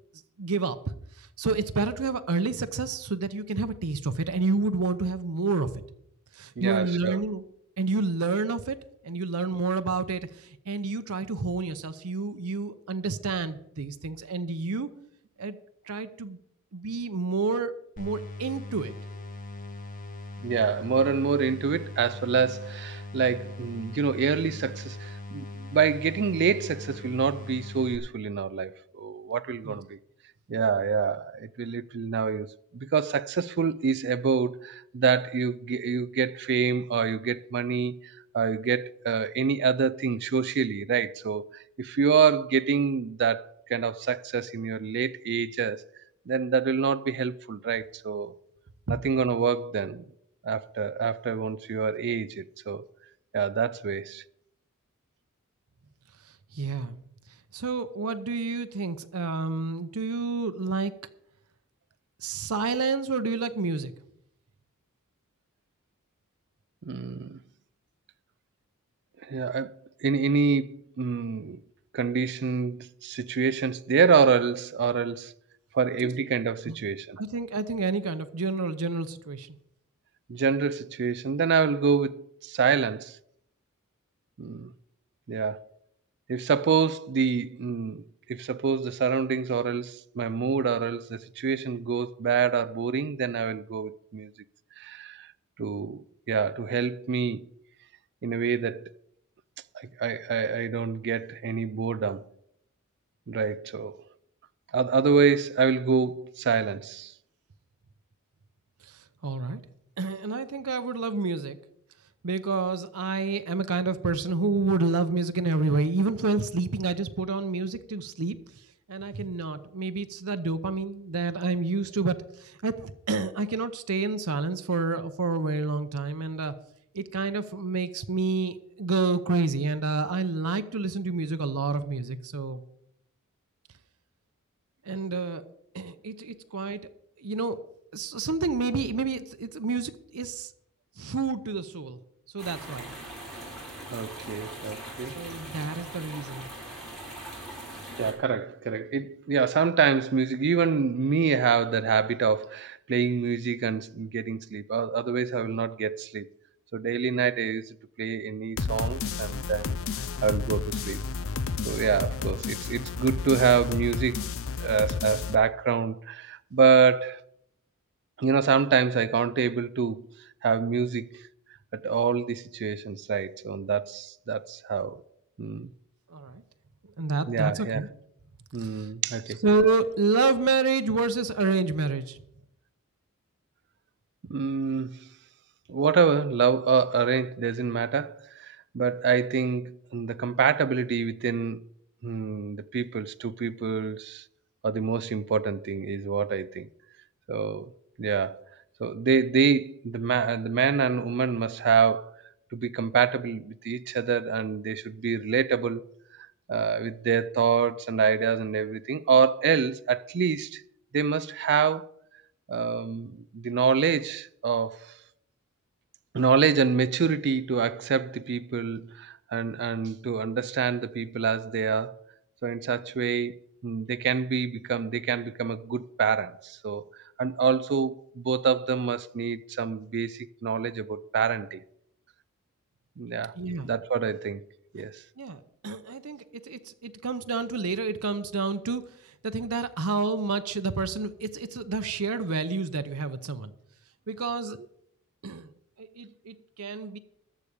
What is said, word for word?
give up. So it's better to have an early success so that you can have a taste of it and you would want to have more of it. You're Yeah, sure. learning and you learn of it and you learn more about it and you try to hone yourself. You you understand these things and you uh, try to be more more into it. Yeah, more and more into it, as well as like mm, you know early success. By getting late success will not be so useful in our life. Oh, what will going Yes. to be? Yeah, yeah, it will it will now use, because successful is about that you get, you get fame, or you get money, or you get uh, any other thing socially, right? So if you are getting that kind of success in your late ages, then that will not be helpful, right? So nothing gonna work then after after once you are aged. So yeah, that's waste. Yeah. So what do you think? Um, do you like silence or do you like music? Mm. Yeah, I- in any mm, conditioned situations there, or else or else for every kind of situation. I think I think any kind of general general situation. General situation, then I will go with silence. Mm, yeah. If suppose the mm, if suppose the surroundings, or else my mood, or else the situation goes bad or boring, then I will go with music to, yeah, to help me in a way that I I, I, I don't get any boredom, right? So oth- otherwise I will go silence. All right. And I think I would love music because I am a kind of person who would love music in every way. Even while sleeping, I just put on music to sleep and I cannot. Maybe it's the dopamine that I'm used to, but I, th- I cannot stay in silence for, for a very long time. And uh, it kind of makes me go crazy. And uh, I like to listen to music, a lot of music. So and uh, it, it's quite you know s- something maybe maybe it's, it's music is food to the soul, so that's why. Okay, okay. So that is the reason. Yeah, correct, correct. It, yeah, sometimes music, even me have that habit of playing music and s- getting sleep. O- Otherwise, I will not get sleep. So daily night I used to play any songs, and then I will go to sleep. So yeah, of course, it's it's good to have music as as background, but you know sometimes I can't able to have music at all the situations, right? So that's that's how. Mm, All right, and that yeah, that's yeah. okay. Mm, okay. So love marriage versus arranged marriage. Mm, whatever, love or arrange doesn't matter, but I think the compatibility within mm, the peoples, two peoples, are the most important thing, is what I think. So yeah, so they they the man the man and woman must have to be compatible with each other, and they should be relatable uh, with their thoughts and ideas and everything, or else at least they must have um, the knowledge of knowledge and maturity to accept the people, and and to understand the people as they are. So in such way, mm, they can be become they can become a good parents. So, and also both of them must need some basic knowledge about parenting. Yeah, Yeah. that's what I think. Yes. Yeah, I think it's it's it comes down to later. It comes down to the thing that how much the person. It's it's the shared values that you have with someone, because it it can be.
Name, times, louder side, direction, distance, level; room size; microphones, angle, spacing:
voice 1, 0.4-0.8 1.2-5.7 6.3-7.4 7.8-8.8 9.0-14.9 15.4-15.6 15.9-16.4 16.7-18.9 29.6-29.8 48.9-49.0 56.5-57.0 57.5-60.9 62.2-63.9 75.9-76.1 76.7-76.8 77.2-79.6 108.9-109.0 109.2-109.6 110.0-111.6 112.2-118.4 118.9-126.5 126.9-132.6 134.8-135.4 135.7-136.9 137.2-137.6 137.9-140.5 141.0-142.0 142.3-142.9 145.1-146.5 176.1-176.4 177.0-177.9 178.6-178.9 179.3-182.2 233.3-233.7 235.2-243.5 244.1-244.6 245.2-245.5 245.8-247.0, right 4 dB, 85° right, 0.8 m, -29 dB
voice 2, 6.6-7.2 20.4-30.0 30.5-45.8 46.3-48.3 48.9-50.0 50.4-52.8 53.3-54.2 66.8-67.4 69.2-69.8 70.0-71.6 71.9-75.3 75.7-77.2 80.3-83.2 84.4-84.7 85.3-85.6 86.3-88.0 88.3-94.3 94.8-95.3 95.6-97.5 98.2-98.9 99.7-102.2 103.3-103.9 104.7-107.1 143.9-145.1 148.0-156.3 156.7-159.8 160.2-161.0 161.6-164.2 164.6-167.2 168.2-170.1 170.4-171.1 171.7-175.0 175.4-175.7 177.3-177.8 178.5-179.4 184.3-185.0 185.7-191.6 192.0-194.2 194.6-196.7 197.3-197.7 198.0-198.4 198.8-202.1 202.5-205.8 206.5-210.6 210.9-211.9 212.5-214.9 216.1-222.0 222.4-226.8 227.2-231.6 233.0-233.3 233.6-234.4 234.7-235.0, right 6 dB, 55° right, 0.4 m, -26 dB
sound 1, 18.0-28.0, left 2 dB, 40° left, 1.2 m, -40 dB
sound 2, 142.4-148.1, right 1 dB, ahead, 4.3 m, -41 dB
sound 3, 158.6-165.3, left 5 dB, 65° left, 0.6 m, -32 dB
14.0 x 5.0 x 8.5 m
head